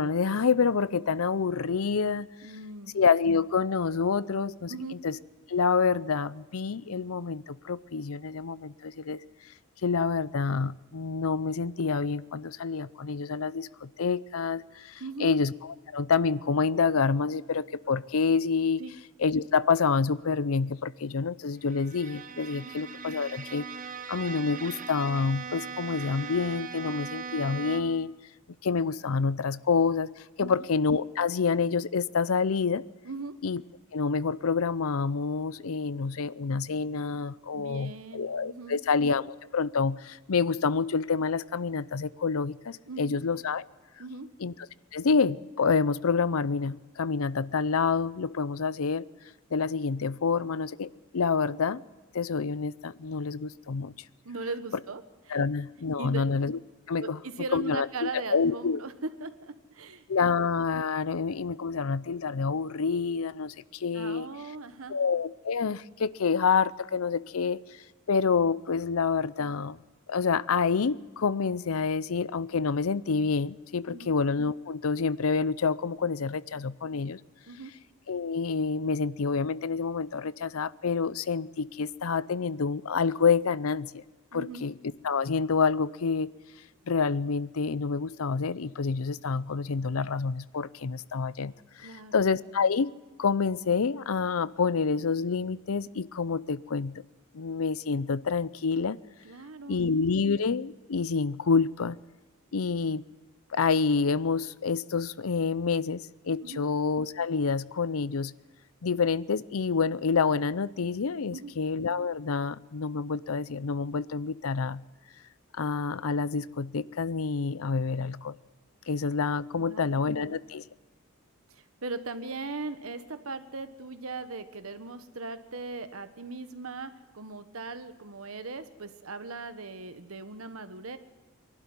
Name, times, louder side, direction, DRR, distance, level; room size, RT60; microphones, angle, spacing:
voice 1, 0.0-2.3 2.9-4.7 5.0-5.2 5.5-9.2 9.8-18.8 19.2-23.7 24.1-28.1 28.6-30.1 30.4-32.8 33.4-33.6 33.9-43.6 44.4-44.5 44.9-49.1 49.5-51.8 52.1-53.9 55.3-56.6 56.9-57.2 57.5-58.8 60.1-64.3 64.9-67.6 68.1-69.8 70.1-77.2 78.1-84.0 84.3-84.7 85.0-86.3 86.9-91.5 91.8-92.9 93.2-97.0 97.3-99.0 99.7-102.0 102.5-103.0 103.5-108.3 108.8-114.8 115.6-118.4 118.9-120.6, left 5 dB, 80° left, 19 dB, 0.6 m, -27 dB
voice 2, 2.4-3.0 4.7-5.0 15.0-15.3 18.8-18.9 22.5-22.7 30.4-30.7 33.0-33.4 37.5-38.8 42.9-43.2 44.0-44.3 54.2-55.0 55.3-55.4 56.0-56.2 57.0-60.3 63.9-65.0 73.9-74.1 77.5-77.7 84.3-84.6 91.8-92.2 99.2-99.9 106.4-106.6 111.3-111.5 119.5-120.4 121.5-131.0, right 3 dB, 75° right, 11 dB, 1.3 m, -39 dB
Bowed string instrument, 21.6-28.1, right 5 dB, 40° right, 1.0 m, -40 dB
23.0 x 12.0 x 9.7 m, 1.2 s
head